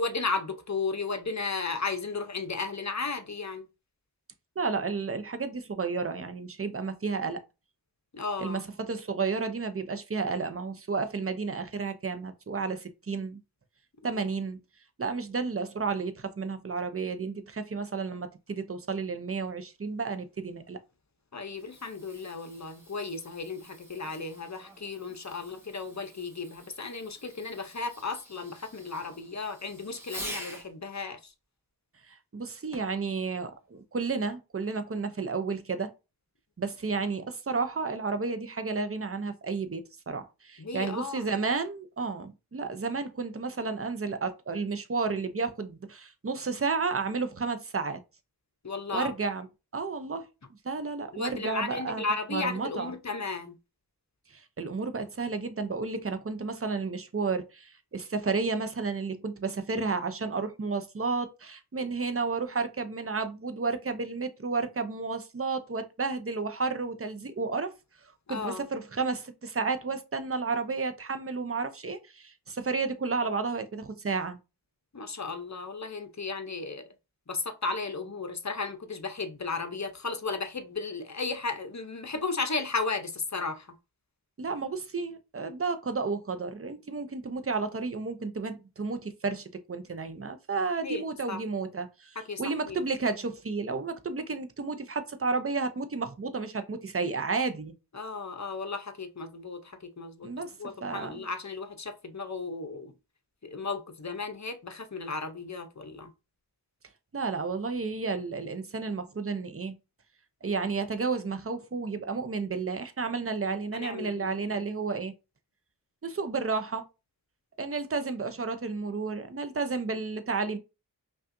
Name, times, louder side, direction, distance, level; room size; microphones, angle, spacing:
voice 1, 0.0-3.6 8.1-8.7 14.1-14.2 21.3-31.3 40.6-41.3 48.6-49.1 51.1-53.5 68.3-68.6 74.9-76.9 77.3-83.7 90.8-91.0 91.3-91.4 92.3-92.4 92.7-92.8 97.9-102.9 103.4-106.1 113.7-114.6, left 4 dB, 40° left, 0.7 m, -34 dB
voice 2, 4.6-7.4 8.4-13.4 14.0-14.6 15.0-20.8 32.1-35.9 36.6-48.0 48.9-49.5 49.7-50.3 50.6-52.0 52.3-52.9 54.3-67.7 68.3-74.4 84.4-97.7 100.2-100.5 100.8-101.2 107.1-109.8 110.4-115.1 116.0-116.8 117.6-120.6, right 4 dB, 35° right, 0.6 m, -32 dB
Fireworks, 21.4-30.7 32.7-33.1 33.8-33.9, equal, 5° right, 1.3 m, -47 dB
5.3 x 2.3 x 2.6 m
wide cardioid pair, 45°, 41 cm